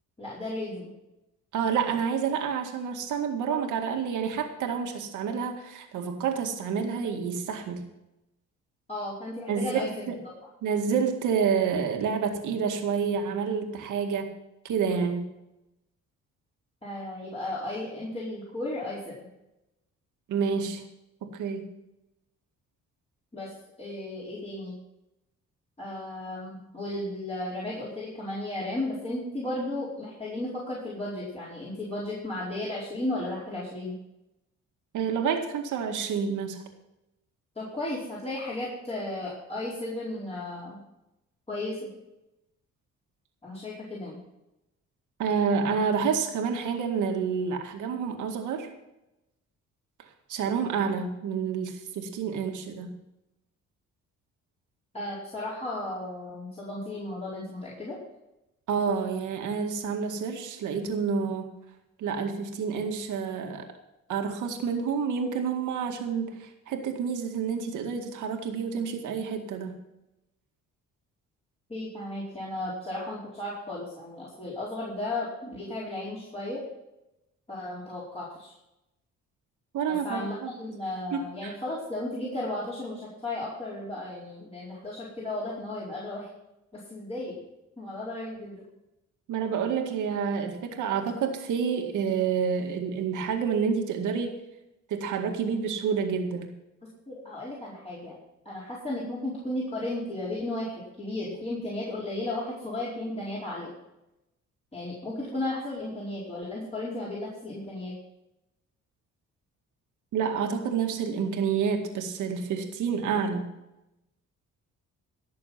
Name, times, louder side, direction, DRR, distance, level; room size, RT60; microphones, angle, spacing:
voice 1, 0.2-0.9 8.9-10.1 16.8-19.3 23.3-23.5 23.8-24.7 25.8-33.9 37.5-40.8 41.5-41.9 43.4-44.2 54.9-58.0 71.7-76.6 77.5-78.5 80.0-86.3 86.7-87.4 87.8-88.6 97.1-98.2 98.4-103.7 104.7-107.9, left 1 dB, 20° left, -8 dB, 4.7 m, -34 dB
voice 2, 1.5-7.9 9.5-10.2 10.6-14.4 14.6-15.3 20.3-20.8 21.2-21.7 34.9-36.6 45.2-48.7 50.3-53.0 58.7-61.5 62.0-63.7 64.1-69.8 79.7-80.5 81.1-81.5 89.3-94.4 94.9-96.5 110.1-113.5, right 6 dB, 80° right, 4 dB, 2.1 m, -29 dB
17.0 x 6.9 x 5.8 m, 0.91 s
cardioid pair, 90°, 30 cm